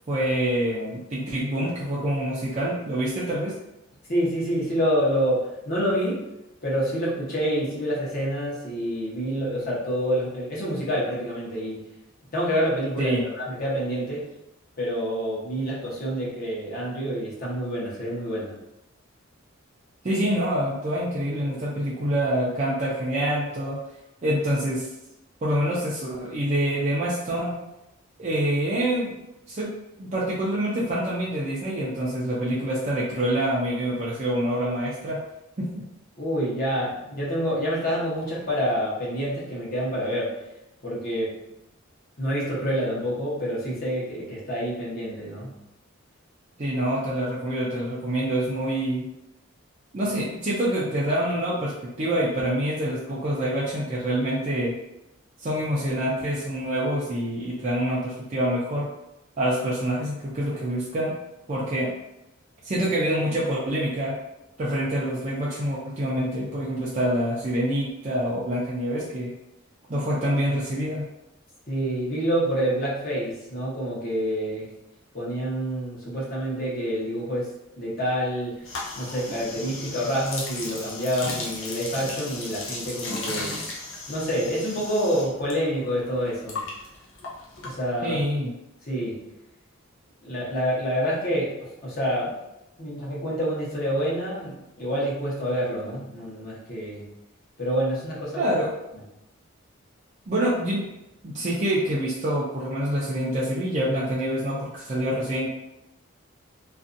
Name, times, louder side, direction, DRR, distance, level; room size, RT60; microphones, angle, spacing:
voice 1, 0.1-3.5 13.0-13.2 20.0-23.8 24.2-24.9 25.4-27.6 28.2-29.1 29.5-35.2 35.6-35.8 46.6-49.0 49.9-54.7 55.4-58.9 59.4-61.2 61.5-61.9 62.6-64.2 64.6-69.3 69.9-71.1 88.0-88.5 98.4-98.7 100.3-100.9 101.2-105.5, right 1 dB, 35° right, -7 dB, 0.4 m, -26 dB
voice 2, 4.1-6.2 6.6-11.9 12.3-14.3 14.8-18.5 36.2-40.3 40.8-41.3 42.2-45.6 71.7-74.7 75.1-77.5 77.8-78.6 79.0-83.5 84.1-86.6 87.6-88.2 88.9-89.2 90.2-91.5 91.8-92.3 92.8-97.1 97.6-98.5, equal, 45° left, -6 dB, 0.8 m, -27 dB
Lavamanos agua, 78.6-85.5 85.8-88.2, left 2 dB, 70° left, 0.6 m, -35 dB
2.5 x 2.3 x 2.5 m, 0.88 s
head